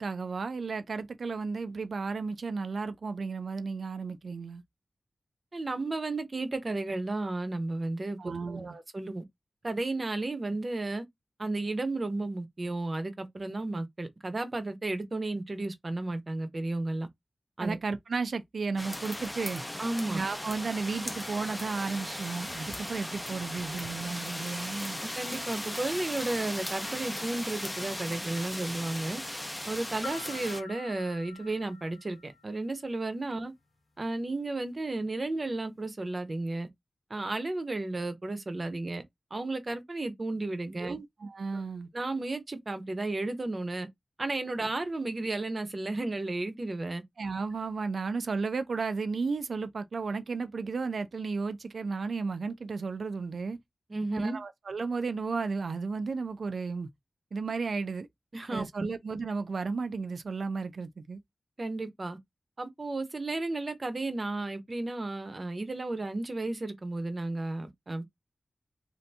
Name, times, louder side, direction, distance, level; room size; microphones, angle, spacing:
voice 1, 0.0-4.6 8.2-8.7 17.6-19.6 20.1-25.0 40.8-41.9 47.2-53.6 54.1-56.9 57.3-58.1 58.5-61.2, right 4 dB, 75° right, 0.3 m, -33 dB
voice 2, 5.5-9.2 9.6-11.0 11.4-17.1 17.6-17.8 19.8-20.2 25.0-29.2 29.6-33.5 34.0-36.7 37.1-39.0 39.3-41.0 41.5-41.6 41.9-43.9 44.2-47.0 53.9-54.4 58.3-58.9 61.6-62.2 62.6-68.0, right 2 dB, 40° right, 0.7 m, -33 dB
sound 1, 18.8-30.6, left 1 dB, 15° left, 0.5 m, -37 dB
sound 2, 30.0-32.7, left 4 dB, 45° left, 0.9 m, -47 dB
2.7 x 2.5 x 3.2 m
wide cardioid pair, 95°, 0 cm